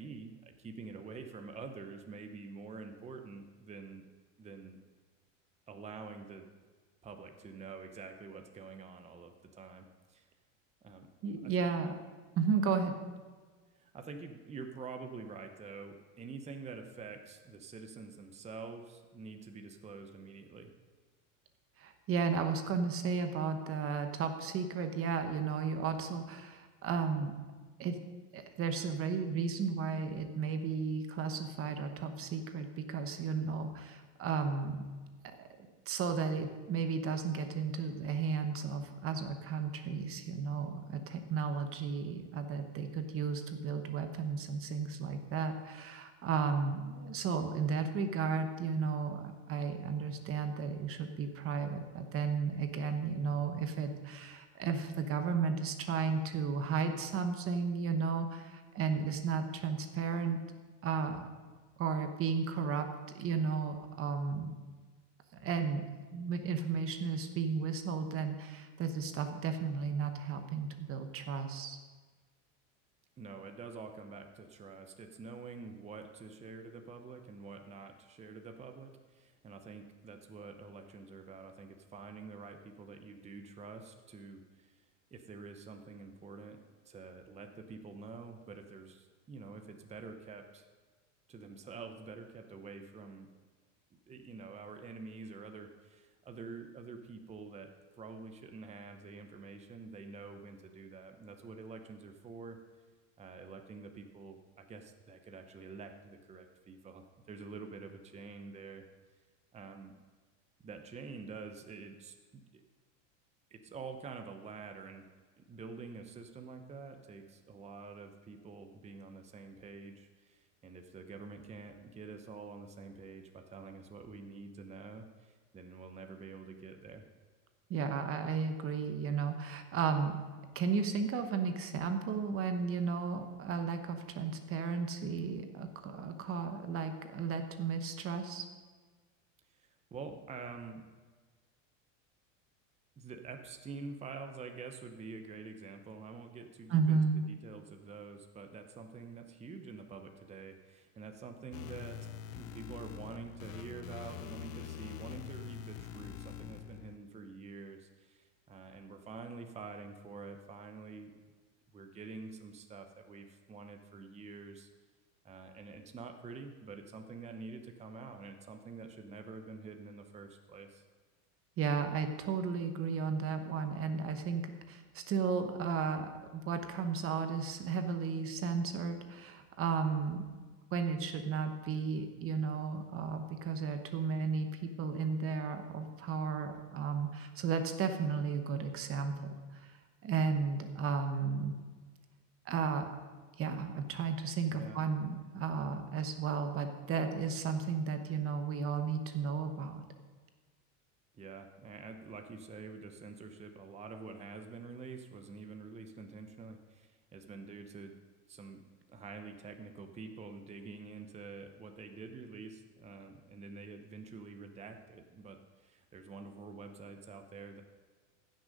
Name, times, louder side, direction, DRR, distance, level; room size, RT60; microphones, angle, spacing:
voice 1, 0.0-4.0 4.4-4.8 5.7-6.5 7.0-10.3 10.8-11.1 11.4-11.8 13.7-20.7 73.2-84.8 85.1-90.7 91.3-93.3 93.9-102.6 103.2-108.8 109.5-109.9 110.6-112.6 113.5-115.1 115.4-127.1 139.5-140.9 143.0-152.1 152.3-161.2 161.7-164.7 165.2-170.8 194.5-194.8 201.1-208.0 208.3-217.6, right 4 dB, 15° right, 6 dB, 0.8 m, -47 dB
voice 2, 11.2-11.9 12.4-12.9 21.8-27.3 27.8-28.0 28.3-34.8 35.4-60.4 60.8-61.3 61.8-62.9 63.1-64.5 65.4-65.8 66.1-71.8 127.7-130.2 130.5-138.4 146.7-147.2 171.6-180.3 180.7-189.1 189.5-189.7 190.0-191.5 192.4-192.8 193.4-199.9, right 5 dB, 35° right, 7 dB, 1.1 m, -34 dB
sound 1, 151.5-157.0, left 10 dB, 85° left, 0.8 m, -45 dB
15.0 x 6.5 x 5.3 m, 1.4 s
supercardioid pair, 120°, 38 cm